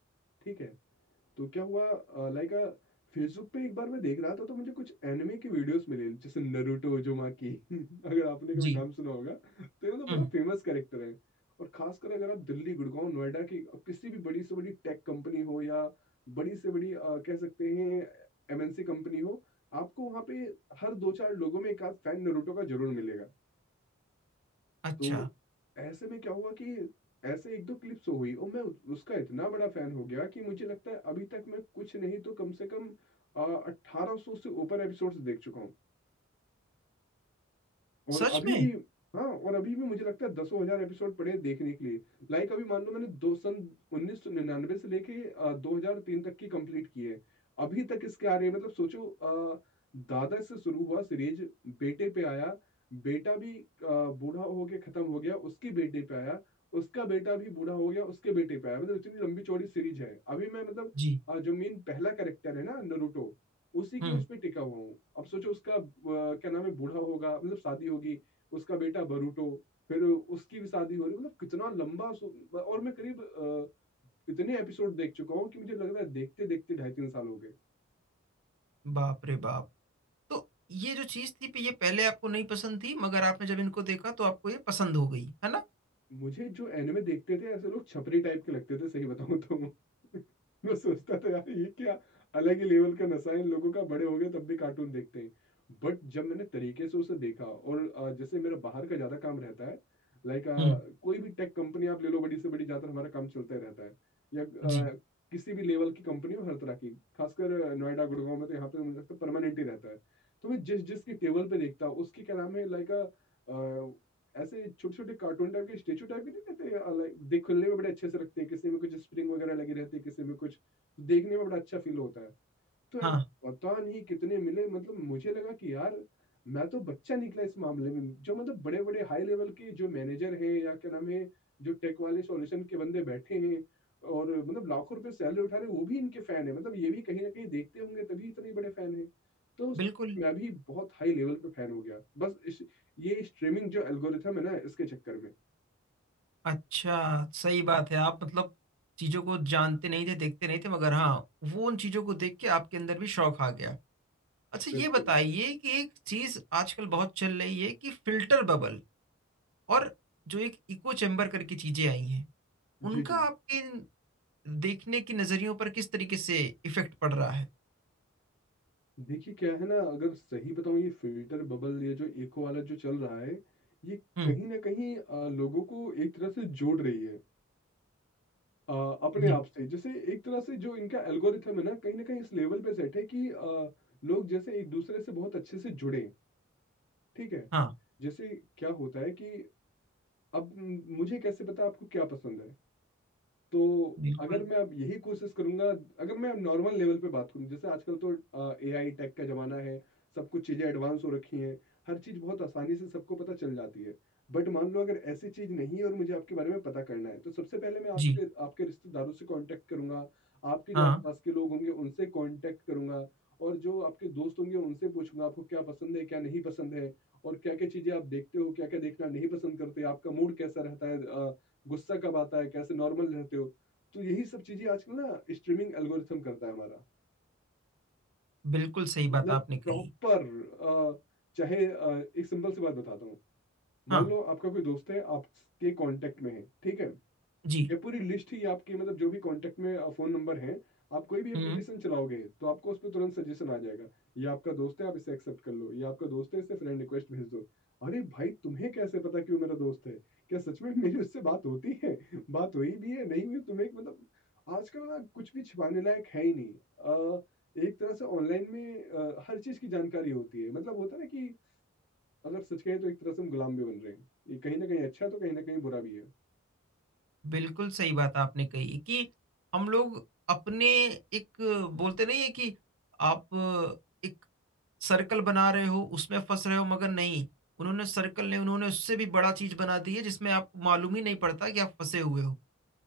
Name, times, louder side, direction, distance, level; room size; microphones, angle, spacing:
voice 1, 1.4-2.7 3.1-11.1 11.6-15.9 16.3-18.1 18.5-19.4 19.7-23.3 25.0-25.3 25.8-26.9 27.2-32.9 33.3-35.7 38.1-38.8 39.1-42.0 42.3-47.2 47.6-49.6 49.9-52.6 52.9-56.4 56.7-60.9 61.3-63.3 63.7-68.2 68.5-69.6 69.9-73.7 74.3-77.5 86.1-89.7 90.6-92.0 92.3-95.3 95.7-99.8 100.2-103.9 104.3-105.0 105.3-110.0 110.4-113.1 113.5-113.9 114.3-120.5 121.0-122.3 122.9-123.1 123.4-126.0 126.4-131.3 131.6-133.6 134.0-139.1 139.6-139.8 140.2-142.6 143.0-145.3 154.7-155.1 162.8-163.2 169.0-173.4 173.8-174.0 174.2-177.2 178.7-183.7 184.0-186.1 187.1-187.5 188.0-189.5 190.3-192.5 193.5-199.8 200.1-201.6 201.8-203.9 204.3-210.1 210.4-213.1 213.4-216.9 217.2-221.3 221.6-223.5 223.9-226.8 229.2-229.3 229.7-231.0 231.3-233.1 233.9-235.2 235.6-236.9 237.7-240.6 240.9-243.9 244.1-247.4 247.8-250.0 250.3-254.0 254.5-257.2 257.5-261.3 262.2-266.0, equal, 60° left, 1.4 m, -34 dB
voice 2, 24.8-25.3 38.1-38.7 61.0-61.2 64.0-64.2 78.8-79.6 80.3-80.4 80.7-85.6 100.6-100.8 104.6-104.9 123.0-123.2 139.7-140.2 146.4-148.5 149.0-153.7 154.5-158.8 159.7-159.9 160.3-162.2 162.8-163.8 164.4-167.4 174.2-174.4 179.2-179.4 187.5-187.7 194.0-194.4 208.0-208.2 210.7-211.0 228.4-229.8 233.9-234.1 237.4-237.7 241.3-241.6 267.2-269.1 269.5-270.0 270.3-272.5 273.0-273.8 274.0-274.1 274.8-277.3 277.6-282.3, right 3 dB, 90° right, 1.0 m, -30 dB
3.8 x 2.6 x 2.6 m
head